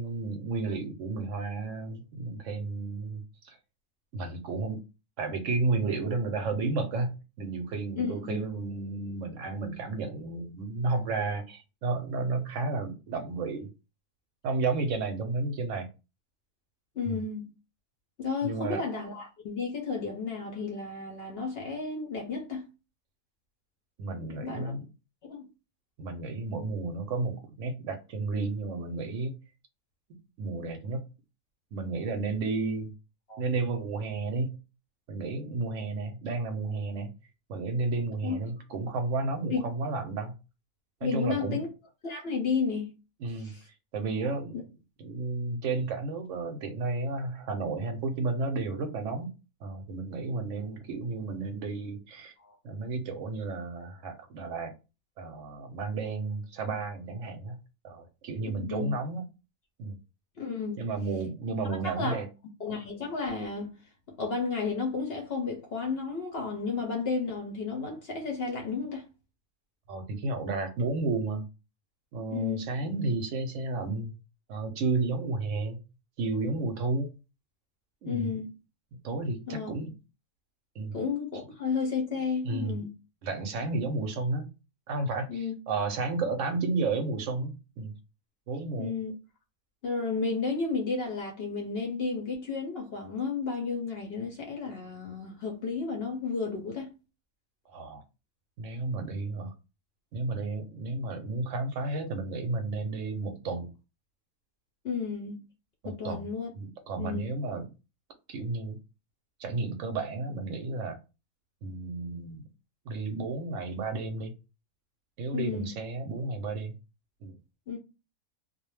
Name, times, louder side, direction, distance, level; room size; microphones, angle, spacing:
voice 1, 0.0-3.6 4.1-4.8 5.2-13.7 14.4-15.9 17.0-17.2 18.4-18.8 24.0-24.8 26.0-29.3 30.4-31.0 31.7-32.9 33.4-34.5 35.1-37.1 37.5-40.3 41.0-41.6 43.2-43.5 43.9-44.6 45.0-49.3 49.6-52.3 52.6-54.7 55.2-57.6 57.8-59.2 59.8-60.0 60.8-62.3 69.9-71.4 72.1-74.1 74.5-75.8 76.2-77.1 78.0-78.3 79.0-79.9 80.8-81.0 82.4-82.8 83.2-84.5 84.9-87.9 88.5-88.9 97.7-98.0 98.6-99.5 100.1-103.7 105.8-106.3 106.6-107.7 108.3-108.8 109.4-111.0 111.6-112.4 112.9-114.3 115.2-116.8 117.2-117.3, right 3 dB, 70° right, 0.9 m, -32 dB
voice 2, 8.0-8.4 17.0-17.5 18.2-22.7 24.2-24.7 25.2-25.5 33.3-33.4 38.2-38.4 39.5-39.6 41.0-41.7 42.0-42.9 43.4-43.6 44.5-44.6 52.4-52.5 58.4-58.9 60.4-60.8 61.8-62.2 62.6-63.7 64.1-69.1 72.3-72.7 78.0-78.5 79.5-79.7 80.9-82.9 85.3-85.6 88.8-89.1 89.8-96.9 104.8-105.4 105.8-106.5 107.0-107.3 115.3-115.7 117.7-117.8, left 4 dB, 60° left, 0.7 m, -32 dB
2.4 x 2.1 x 3.1 m
omnidirectional pair, 1.5 m